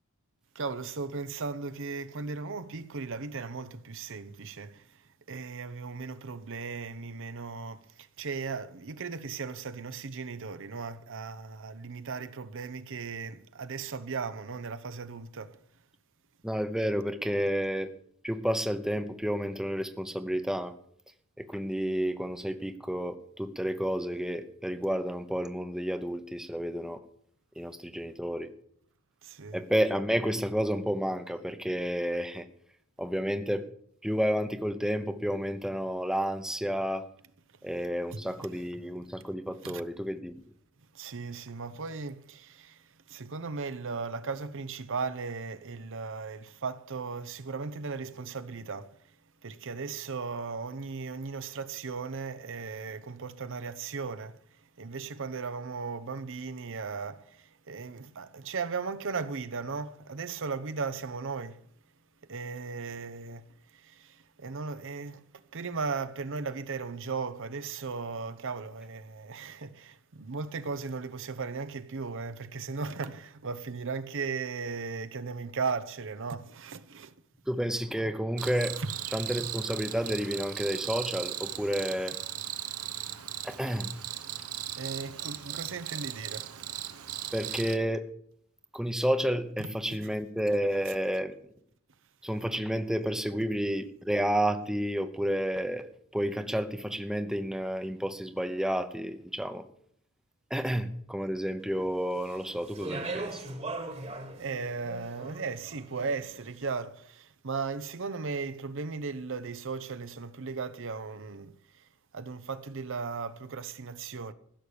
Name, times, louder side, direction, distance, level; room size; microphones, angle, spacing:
voice 1, 0.5-5.0 5.3-15.6 29.2-29.6 38.1-38.7 39.6-39.8 40.9-48.9 49.4-54.4 54.8-61.6 62.3-77.1 78.8-78.9 84.8-86.5 90.0-90.1 103.8-103.9 104.3-111.8 112.1-114.3, right 4 dB, 60° right, 0.8 m, -37 dB
voice 2, 16.4-17.9 18.2-20.7 21.4-27.0 27.6-28.5 29.5-32.5 33.0-33.7 34.0-37.1 37.6-40.4 77.5-78.8 79.1-82.2 83.4-83.9 87.3-88.1 88.7-91.3 92.2-99.6 100.5-103.4, equal, 5° right, 0.8 m, -30 dB
Cricket, 78.4-87.8, right 12 dB, 85° right, 1.0 m, -38 dB
Speech, 102.1-106.4, right 2 dB, 30° right, 1.6 m, -40 dB
15.5 x 6.7 x 8.6 m
head